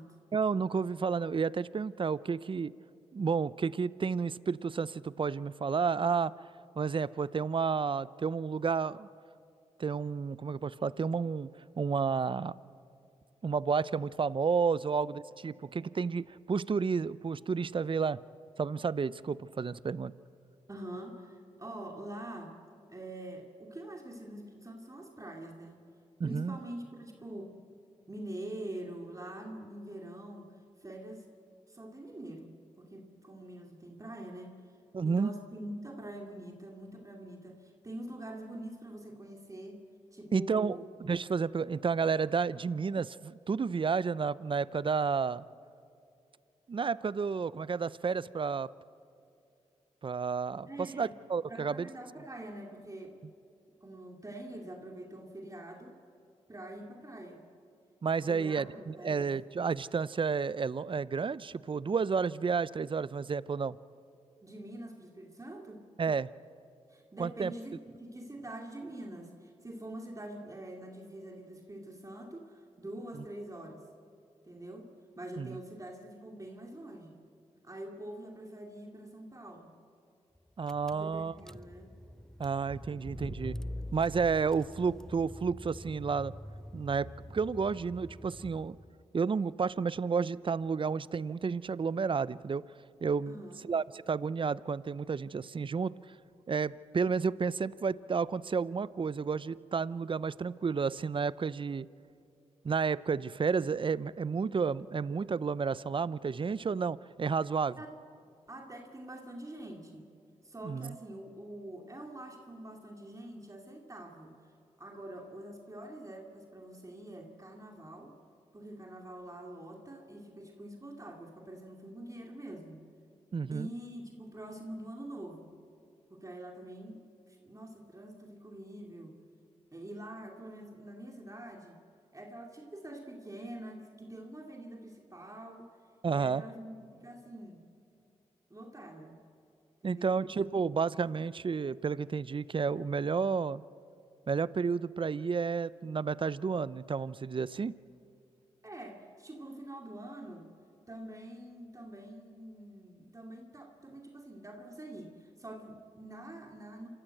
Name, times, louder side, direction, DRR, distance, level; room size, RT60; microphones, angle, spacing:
voice 1, 0.3-2.7 3.1-6.3 6.8-9.1 9.8-11.5 11.8-12.5 13.4-18.2 18.6-20.1 26.2-26.6 34.9-35.3 40.3-45.5 46.7-48.7 50.0-51.9 58.0-63.8 66.0-66.3 67.2-67.5 75.4-75.6 80.6-81.3 82.4-83.6 83.9-86.3 86.7-88.8 89.1-92.6 93.0-93.4 93.6-95.9 96.5-101.9 102.6-107.8 110.6-110.9 123.3-123.7 136.0-136.4 139.8-143.6 144.3-147.7, right 5 dB, 45° right, 19 dB, 0.6 m, -31 dB
voice 2, 20.7-22.6 22.9-25.8 26.2-27.6 28.1-31.3 31.7-34.6 35.0-39.9 40.1-40.8 50.7-51.1 51.5-53.2 53.8-55.9 56.5-57.5 58.2-59.3 64.4-65.9 66.9-73.8 74.5-77.2 77.6-79.7 80.9-82.0 93.3-93.7 107.8-107.9 108.5-110.1 110.4-114.3 114.8-118.1 118.5-122.8 123.5-125.5 126.1-129.2 129.7-131.8 132.1-135.7 136.1-137.6 138.5-139.2 139.8-140.2 148.6-150.5 150.9-156.9, right 1 dB, 25° right, 1 dB, 2.6 m, -45 dB
Car / Engine, 80.4-80.5 80.7-89.0, left 1 dB, 5° left, 0.5 m, -45 dB
27.0 x 14.5 x 7.9 m, 2.6 s
supercardioid pair, 45°, 12 cm